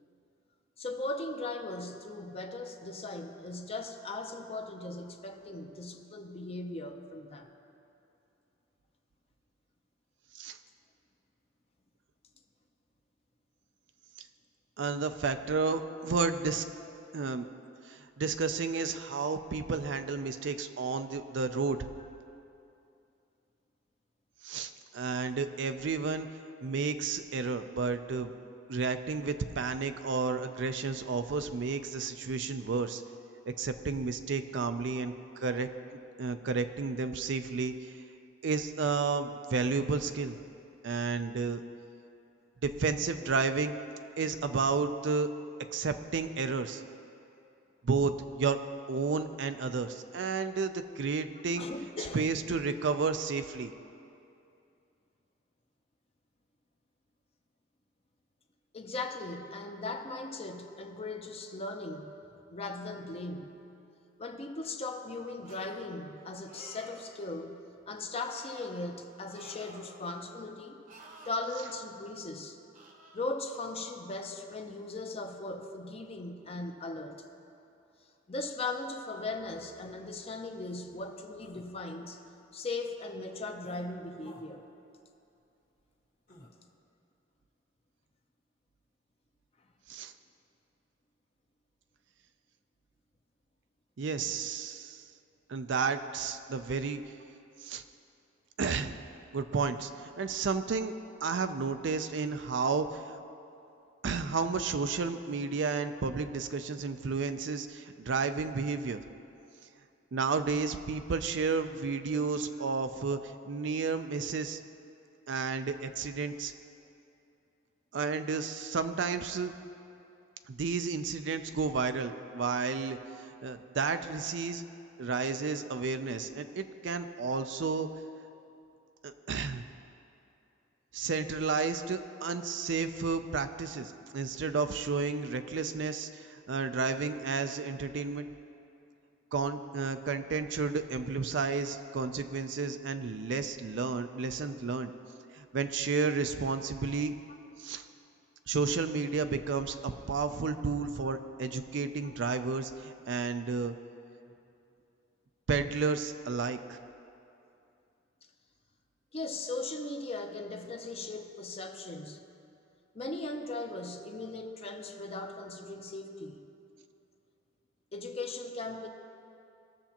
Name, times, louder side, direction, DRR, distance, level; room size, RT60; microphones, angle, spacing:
voice 1, 0.8-7.5 16.8-16.9 51.6-52.2 58.7-62.1 62.5-63.6 64.2-67.5 67.9-70.8 71.3-72.6 73.1-77.2 78.3-82.2 82.5-84.7 105.8-105.9 112.2-112.3 152.0-152.1 159.1-162.2 162.9-166.4 167.9-168.9, left 2 dB, 30° left, 5 dB, 0.7 m, -38 dB
voice 2, 14.8-16.6 17.1-17.5 17.9-21.8 24.4-26.3 26.6-28.3 28.7-33.0 33.6-35.7 36.2-37.7 38.4-40.4 40.8-41.6 42.6-43.7 44.2-45.3 45.7-46.8 47.8-48.6 48.9-51.7 52.1-53.7 89.9-90.1 94.0-95.0 95.5-97.0 97.6-97.8 98.6-99.0 99.3-100.9 101.2-103.2 104.0-109.0 110.1-114.6 115.3-116.5 117.9-119.5 120.5-123.0 123.4-124.6 125.0-127.9 129.0-129.6 130.9-138.3 139.3-144.9 145.3-147.1 147.6-147.8 148.5-153.7 155.5-156.8, right 4 dB, 70° right, 9 dB, 0.5 m, -32 dB
Male Screams, 65.4-65.9 66.4-67.1 68.2-68.7 69.3-70.1 70.9-71.4 72.7-73.2, right 1 dB, 45° right, 0.9 m, -51 dB
sound 1, 79.8-79.9 80.6-80.8 81.4-81.7 83.6-83.9 84.2-84.5 86.3-86.5, left 1 dB, 50° left, 1.5 m, -54 dB
19.0 x 6.9 x 2.9 m, 2.7 s
head